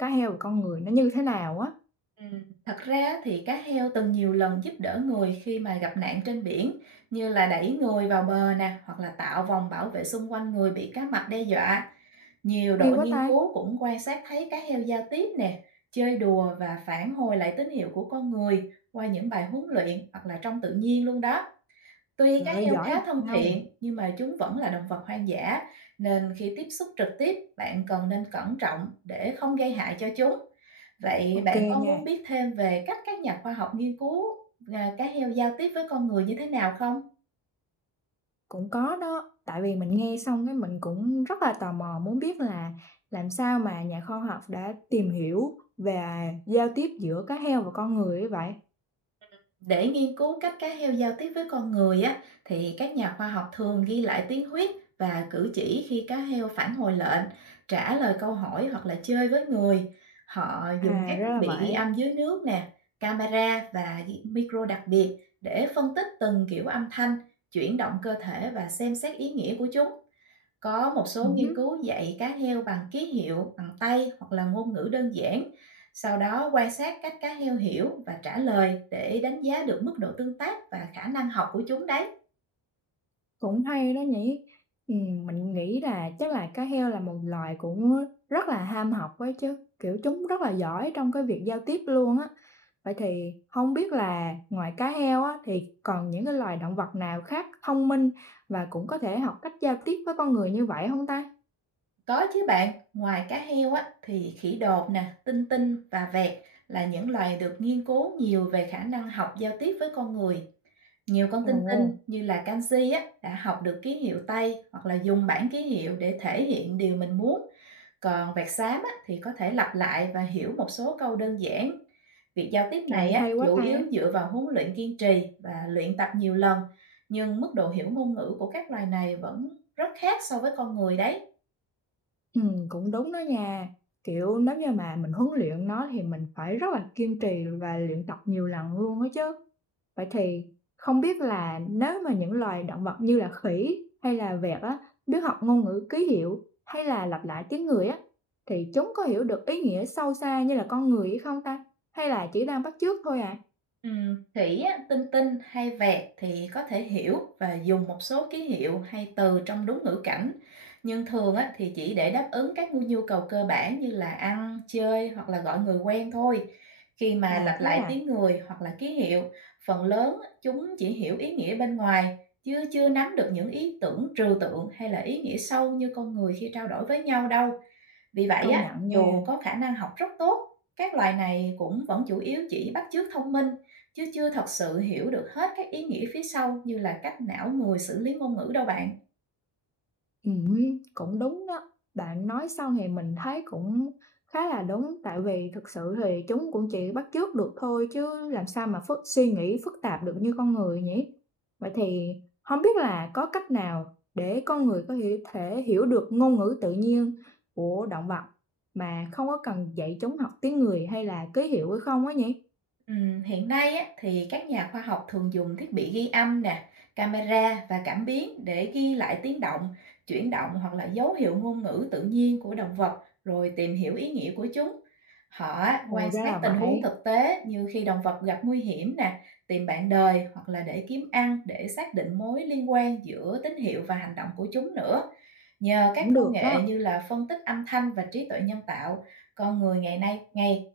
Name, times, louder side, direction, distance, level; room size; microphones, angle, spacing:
voice 1, 0.0-1.7 12.8-13.3 22.4-23.6 31.3-32.0 38.5-39.2 39.5-48.6 60.8-61.8 71.2-71.6 83.4-84.4 84.9-92.3 92.8-101.3 111.4-111.9 122.9-123.8 132.3-133.7 134.0-139.4 140.0-140.5 140.8-144.8 145.1-146.4 146.7-148.0 148.5-151.6 151.9-153.4 167.3-167.9 178.4-179.2 190.2-191.6 192.0-193.9 194.3-201.1 201.6-203.9 204.2-208.3 208.7-212.4 225.9-226.8 236.0-236.6, equal, 5° left, 0.6 m, -28 dB
voice 2, 2.2-11.9 12.2-15.6 15.9-18.6 18.9-21.5 21.8-30.4 30.7-34.4 34.7-37.0 49.6-54.7 55.0-59.8 60.3-62.7 63.0-65.1 65.4-67.2 67.5-69.9 70.6-82.1 102.1-106.4 106.7-110.4 111.1-121.8 122.4-126.6 127.1-131.2 153.8-172.1 172.5-177.6 178.1-180.4 180.8-188.9 212.9-223.0 223.3-224.8 225.3-235.1 235.6-240.6, right 5 dB, 90° right, 2.4 m, -27 dB
7.4 x 4.3 x 4.5 m
wide cardioid pair, 130°, 47 cm